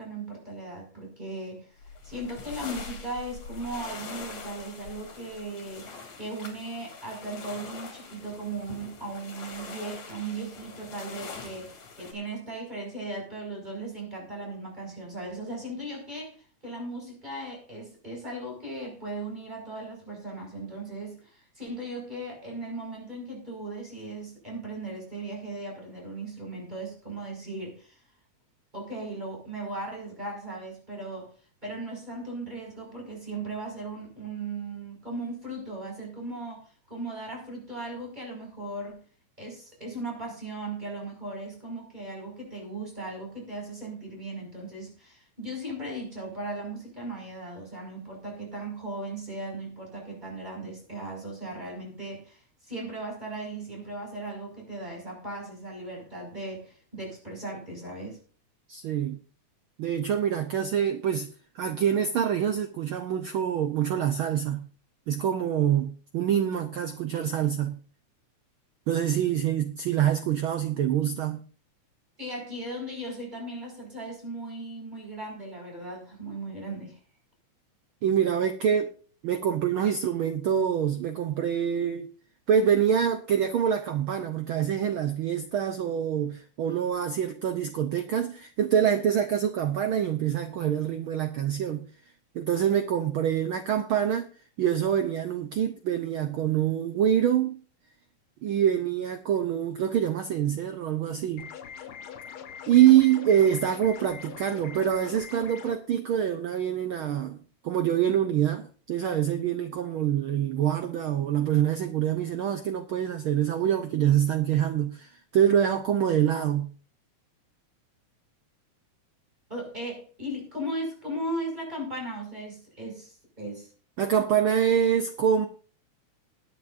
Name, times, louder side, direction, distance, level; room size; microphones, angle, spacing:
voice 1, 0.0-1.7 2.0-5.9 6.2-16.4 16.6-28.0 28.7-31.3 31.6-39.0 39.4-58.2 72.2-77.0 119.5-123.7, right 2 dB, 15° right, 5.8 m, -37 dB
sound 1, 1.8-12.1, left 4 dB, 75° left, 4.2 m, -43 dB
voice 2, 58.7-59.2 59.8-61.3 61.5-64.6 65.1-67.8 68.9-71.4 78.0-78.9 79.2-82.1 82.5-91.8 92.3-94.3 94.6-97.6 98.4-101.5 102.7-107.4 107.6-116.7 124.0-125.5, right 9 dB, 85° right, 1.1 m, -25 dB
sound 2, 101.4-105.8, left 7 dB, 60° left, 1.5 m, -42 dB
20.5 x 9.7 x 2.6 m
omnidirectional pair, 3.4 m